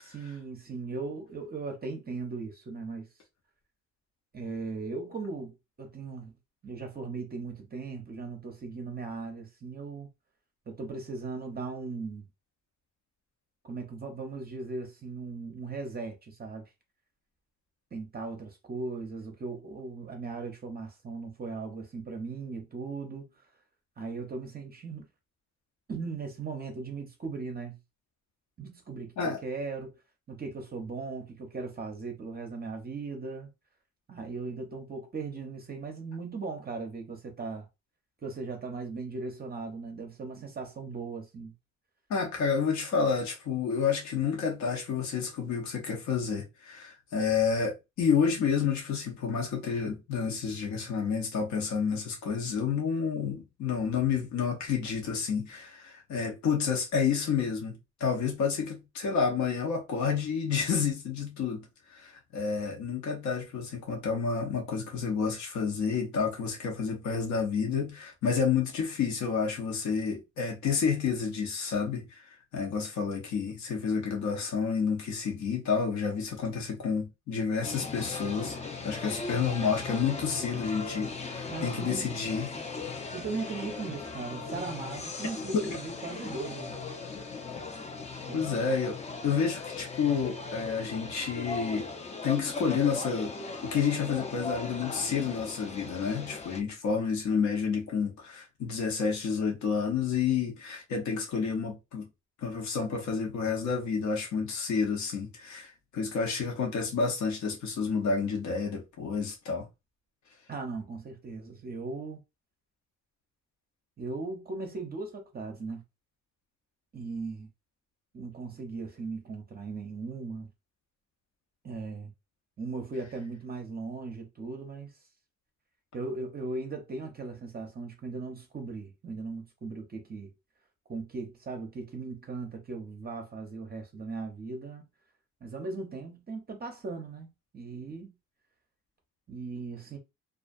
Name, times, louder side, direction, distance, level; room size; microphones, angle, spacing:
voice 1, 0.0-3.1 4.3-6.3 6.6-10.1 10.7-12.3 13.6-16.7 17.9-23.5 24.0-25.0 25.9-27.8 28.6-29.9 30.3-33.5 34.1-37.7 38.2-41.5 81.5-82.1 83.1-86.8 88.2-88.6 110.5-112.2 114.0-115.8 116.9-117.5 118.1-120.5 121.6-122.1 122.6-124.9 125.9-130.3 130.9-134.8 135.4-138.1 139.3-140.0, right 4 dB, 30° right, 0.6 m, -38 dB
voice 2, 42.1-72.2 72.5-78.6 78.8-82.6 85.5-85.7 88.3-91.9 92.2-93.3 93.6-102.1 102.4-109.7, left 6 dB, 70° left, 0.9 m, -30 dB
sound 1, 77.6-96.6, left 4 dB, 20° left, 0.5 m, -38 dB
2.4 x 2.2 x 2.5 m
cardioid pair, 90°, 30 cm